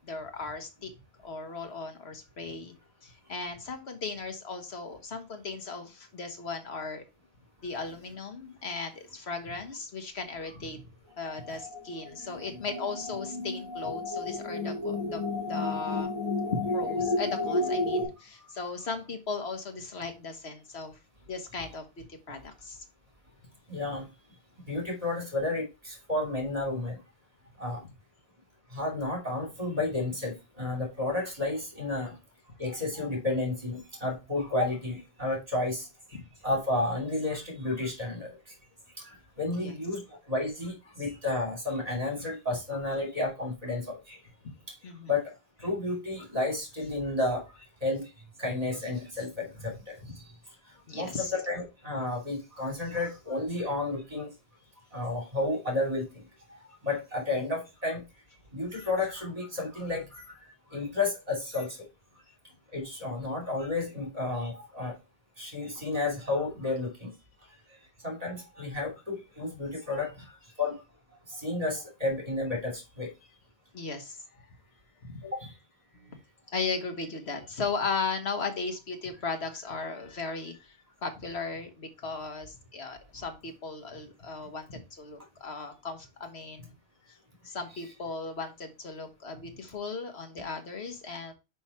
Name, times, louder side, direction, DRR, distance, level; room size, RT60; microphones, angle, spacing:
voice 1, 0.0-0.9 1.2-2.7 3.0-7.0 7.6-10.8 11.2-16.1 16.5-21.0 21.3-22.8 36.1-36.2 39.5-39.7 44.8-45.1 50.9-51.3 73.7-74.5 75.0-75.1 75.9-76.2 76.5-86.7 87.1-87.2 87.4-91.3, left 4 dB, 75° left, 6 dB, 1.5 m, -37 dB
sound 1, 11.3-18.1, left 2 dB, 25° left, 3.9 m, -32 dB
voice 2, 23.7-24.1 24.7-27.0 27.6-27.8 28.7-32.1 32.6-36.2 36.4-38.5 39.0-44.2 44.7-45.3 45.6-48.1 48.4-50.3 50.9-54.3 54.9-56.2 56.8-58.0 58.5-60.4 60.7-61.9 62.7-65.0 65.4-67.1 68.0-70.8 71.3-73.1 75.2-75.5, left 2 dB, 35° right, 0 dB, 2.8 m, -32 dB
5.7 x 5.5 x 4.3 m, 0.27 s
omnidirectional pair, 1.1 m